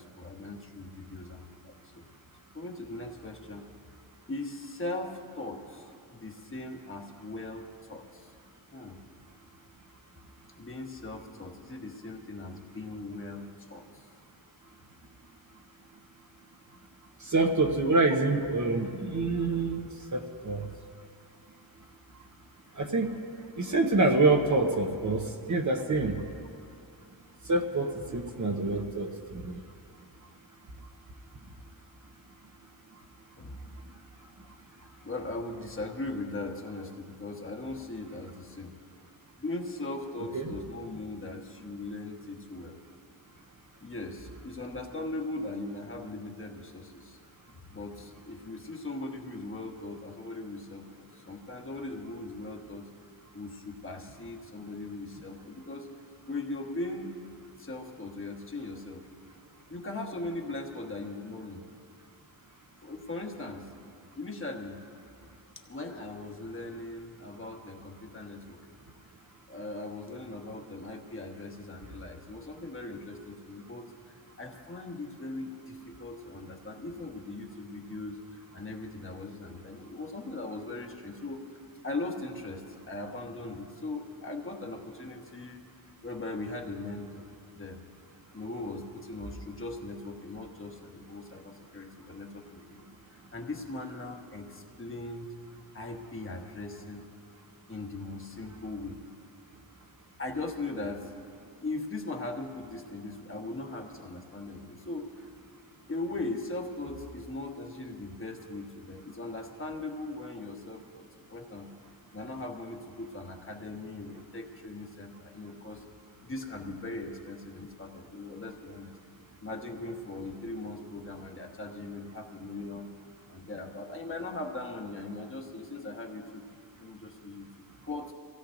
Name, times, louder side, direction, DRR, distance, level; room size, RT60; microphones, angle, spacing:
voice 1, 0.0-2.1 2.5-3.7 4.3-8.3 8.7-9.0 10.6-14.1 33.4-33.7 34.8-38.7 39.4-42.8 43.8-47.2 47.7-52.9 53.3-55.9 56.3-57.1 57.6-59.0 59.7-61.6 62.8-63.7 64.2-64.8 65.6-68.8 69.5-81.4 81.8-85.6 86.0-87.2 87.5-87.8 88.3-95.4 95.7-97.1 97.7-99.0 100.2-101.1 101.6-105.3 105.9-111.7 112.1-115.8 116.2-118.9 119.4-122.9 123.3-126.4 126.8-128.1, left 2 dB, 25° left, 1 dB, 1.3 m, -39 dB
voice 2, 17.2-20.7 22.7-23.1 23.6-26.2 27.4-29.6 40.3-40.5, right 2 dB, 40° right, 3 dB, 1.0 m, -27 dB
25.0 x 16.5 x 2.6 m, 2.4 s
wide cardioid pair, 145°, 46 cm